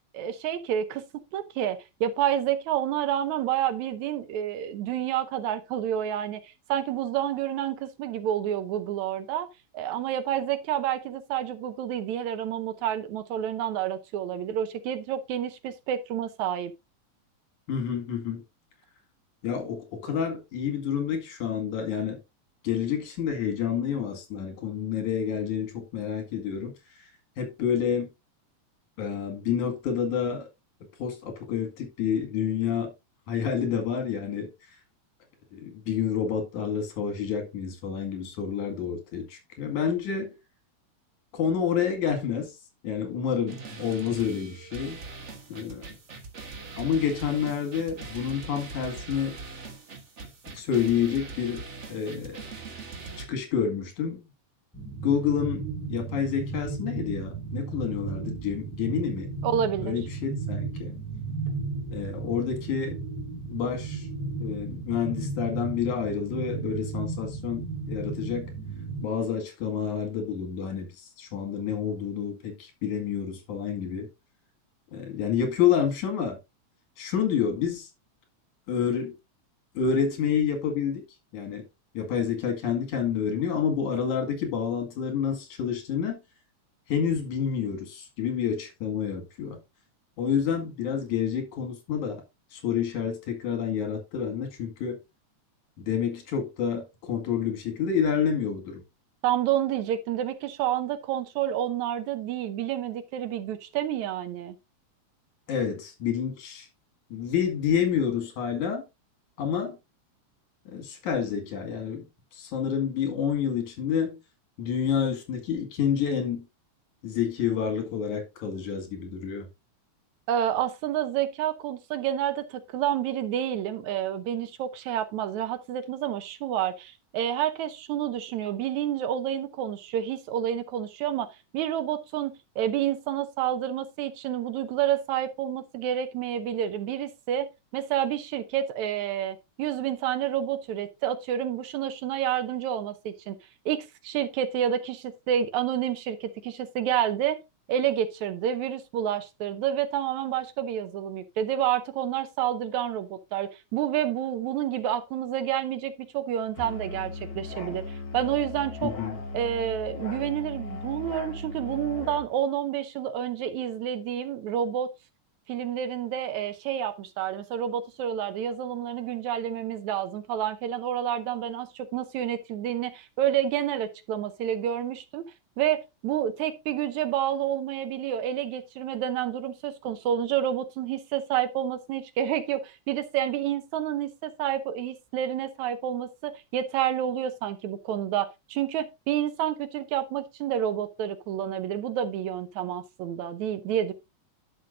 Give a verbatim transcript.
e, şey ki kısıtlı ki yapay zeka ona rağmen bayağı bildiğin e, dünya kadar kalıyor yani. Sanki buzdan görünen kısmı gibi oluyor Google orada. E, ama yapay zeka belki de sadece Google değil, diğer arama motor, motorlarından da aratıyor olabilir. O şekilde çok geniş bir spektruma sahip. Hı hı hı. Hı. Ya o, o kadar iyi bir durumda ki şu anda, yani gelecek için de heyecanlıyım aslında. Hani konunun nereye geleceğini çok merak ediyorum. Hep böyle e, bir noktada da post apokaliptik bir dünya hayali de var yani, bir gün robotlarla savaşacak mıyız falan gibi sorular da ortaya çıkıyor. Bence konu oraya gelmez. Yani umarım olmaz öyle bir şey. Ee, Ama geçenlerde bunun tam tersini söyleyecek bir e, çıkış görmüştüm. Google'ın yapay zekası neydi ya? Ne kullanıyorlardı? Gem- Gemini mi? Öyle bir Olabilir. şeydi sanki. Ee, oradaki baş e, mühendislerden biri ayrıldı ve böyle sansasyon yaratacak bazı açıklamalarda bulundu. Hani biz şu anda ne olduğunu pek bilemiyoruz falan gibi. Ee, yani yapıyorlarmış ama şunu diyor: biz öğre- öğretmeyi yapabildik. Yani yapay zeka kendi kendine öğreniyor ama bu aralardaki bağlantıların nasıl çalıştığını henüz bilmiyoruz gibi bir açıklama yapıyor. O yüzden biraz gelecek konusunda da soru işareti tekrardan yarattı bende. Çünkü demek ki çok da kontrollü bir şekilde ilerlemiyor bu durum. Tam da onu diyecektim. Demek ki şu anda kontrol onlarda değil. Bilemedikleri bir güçte mi yani? Evet, bilinçli diyemiyoruz hala ama e, süper zeka. Yani sanırım bir on yıl içinde dünya üstündeki ikinci en zeki varlık olarak kalacağız gibi duruyor. Ee, Aslında zeka konusunda genelde takılan biri değilim. Ee, beni çok şey yapmaz, rahatsız etmez ama şu var. Ee, herkes şunu düşünüyor, bilinç olayını konuşuyor, his olayını konuşuyor ama bir robotun e, bir insana saldırması için bu duygulara sahip olması gerekmeyebilir. Birisi, mesela bir şirket e, yüz bin tane robot üretti, atıyorum bu şuna şuna yardımcı olması için. X şirketi ya da kişisi, anonim şirketi kişisi geldi, ele geçirdi, virüs bulaştırdı ve tamamen başka bir yazılım yükledi ve artık onlar saldırgan robotlar. Bu ve bu bunun gibi aklımıza gelmeyecek birçok yöntem de gerçekleşebilir. Ben o yüzden Hı çok hı. e, güvenilir bulmuyorum çünkü bundan on on beş yıl önce izlediğim robot filmlerinde e, şey yapmışlardı. Mesela robotu soruyorlardı, yazılımlarını güncellememiz lazım falan filan. Oralardan ben az çok nasıl yönetildiğini böyle genel açıklamasıyla görmüştüm. Ve bu tek bir güce bağlı olmayabiliyor. Ele geçirme denen durum söz konusu olunca robotun hisse sahip olmasına hiç gerek yok. Birisi, yani bir insanın hisse sahip hislerine sahip olması yeterli oluyor sanki bu konuda. Çünkü bir insan kötülük yapmak için de robotları kullanabilir. Bu da bir yöntem aslında değil diye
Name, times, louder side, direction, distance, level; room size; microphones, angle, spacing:
voice 1, 0.1-9.5 9.7-16.7 59.4-60.0 99.2-104.6 120.3-131.3 131.5-143.4 143.7-147.4 147.7-158.9 159.3-164.9 165.5-175.2 175.6-193.9, right 10 dB, 80° right, 2.2 m, -29 dB
voice 2, 17.7-18.4 19.4-22.2 22.6-26.7 27.4-28.1 29.0-30.5 31.0-32.9 33.3-34.5 35.5-40.4 41.3-42.6 42.8-45.0 45.5-45.9 46.8-49.4 50.5-51.6 51.9-52.4 53.3-54.2 55.0-59.3 59.8-60.9 61.9-63.0 63.5-64.1 64.4-68.5 69.0-70.9 71.2-74.1 74.9-76.4 77.0-77.9 78.7-79.2 79.8-81.0 81.3-81.7 82.0-86.2 86.9-89.6 90.2-92.2 92.5-95.0 95.8-98.8 105.5-106.7 107.1-108.9 109.4-109.8 110.7-112.1 112.3-114.2 114.6-116.5 117.0-119.5 158.8-159.2, left 7 dB, 80° left, 3.5 m, -28 dB
sound 1, 43.5-53.3, right 4 dB, 40° right, 1.0 m, -42 dB
sound 2, 54.7-69.0, right 4 dB, 5° left, 2.2 m, -34 dB
Musical instrument, 156.6-162.3, left 3 dB, 35° left, 1.9 m, -38 dB
11.0 x 6.5 x 2.6 m
omnidirectional pair, 3.4 m